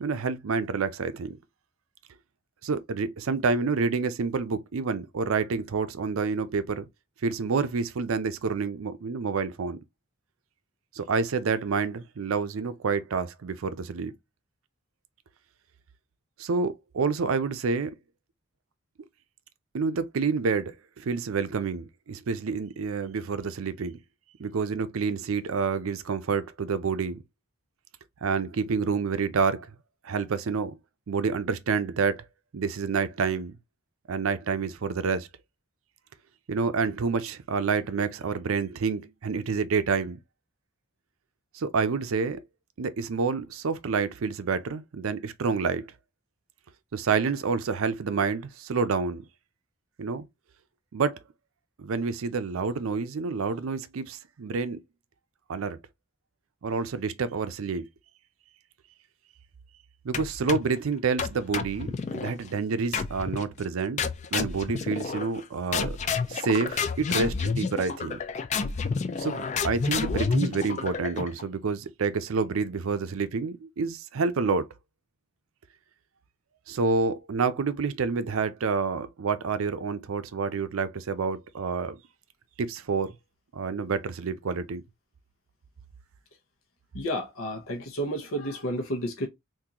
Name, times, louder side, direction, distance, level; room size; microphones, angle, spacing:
voice 1, 0.0-1.4 2.6-6.9 7.2-9.8 10.9-14.1 16.4-17.9 19.7-24.0 24.4-27.2 28.2-29.7 30.0-30.8 31.1-32.2 32.5-33.5 34.1-35.3 36.5-40.2 41.5-42.4 42.8-45.8 46.9-49.2 50.0-50.3 50.9-51.2 51.8-54.8 55.5-55.8 56.6-57.8 60.0-65.9 66.3-68.2 69.2-74.7 76.7-82.0 82.6-83.1 83.5-84.8, right 5 dB, 85° right, 0.5 m, -28 dB
sound 1, 60.1-60.8 61.2-62.4 62.9-63.5 64.0-65.4 65.7-71.4, left 5 dB, 35° left, 0.3 m, -30 dB
voice 2, 86.9-89.3, equal, 85° left, 0.9 m, -31 dB
3.8 x 2.6 x 2.8 m
head